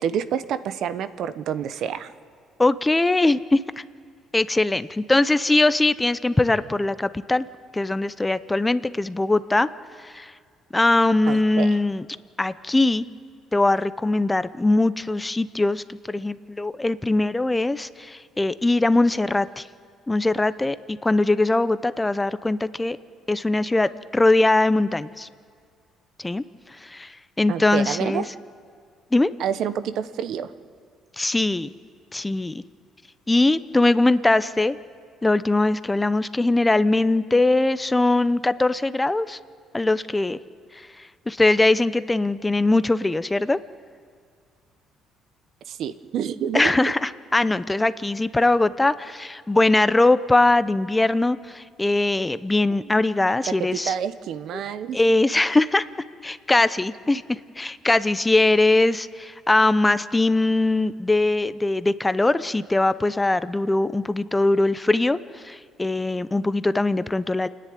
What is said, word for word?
Estoy dispuesta a pasearme por donde sea. Ok, excelente. Entonces sí o sí tienes que empezar por la capital, que es donde estoy actualmente, que es Bogotá. Ok. Am, aquí te voy a recomendar muchos sitios, que por ejemplo, el primero es eh, ir a Monserrate. Monserrate, y cuando llegues a Bogotá te vas a dar cuenta que es una ciudad rodeada de montañas, ¿sí? Ok, ¿da miedo? Entonces, dime. Ha de ser un poquito frío. Sí, sí. Y tú me comentaste la última vez que hablamos que generalmente son catorce grados a los que ustedes ya dicen que ten- tienen mucho frío, ¿cierto? Sí. Ah, no, entonces aquí sí para Bogotá, buena ropa de invierno, eh, bien abrigada si Chaquetita eres, de esquimal. es casi, casi si eres ah, más team de, de, de calor, sí te va pues a dar duro, un poquito duro el frío, eh, un poquito también de pronto la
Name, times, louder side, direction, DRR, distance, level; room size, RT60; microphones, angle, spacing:
voice 1, 0.0-2.1 11.3-11.8 27.5-28.2 29.4-30.5 45.7-46.7 52.8-53.0 53.4-53.5 53.9-55.0, right 8 dB, 65° right, 13 dB, 1.0 m, -28 dB
voice 2, 2.6-3.8 4.3-7.5 7.7-9.7 10.0-10.3 10.7-12.1 12.4-13.1 13.5-19.7 20.1-23.0 23.3-25.3 26.2-28.2 29.1-29.3 31.2-31.7 32.1-32.6 33.3-34.8 35.2-39.4 39.7-40.4 40.7-40.9 41.3-43.6 46.5-53.9 54.9-55.9 56.2-67.5, left 2 dB, 15° left, 15 dB, 0.7 m, -21 dB
28.0 x 10.5 x 9.5 m, 2.1 s
supercardioid pair, 65°, 0 cm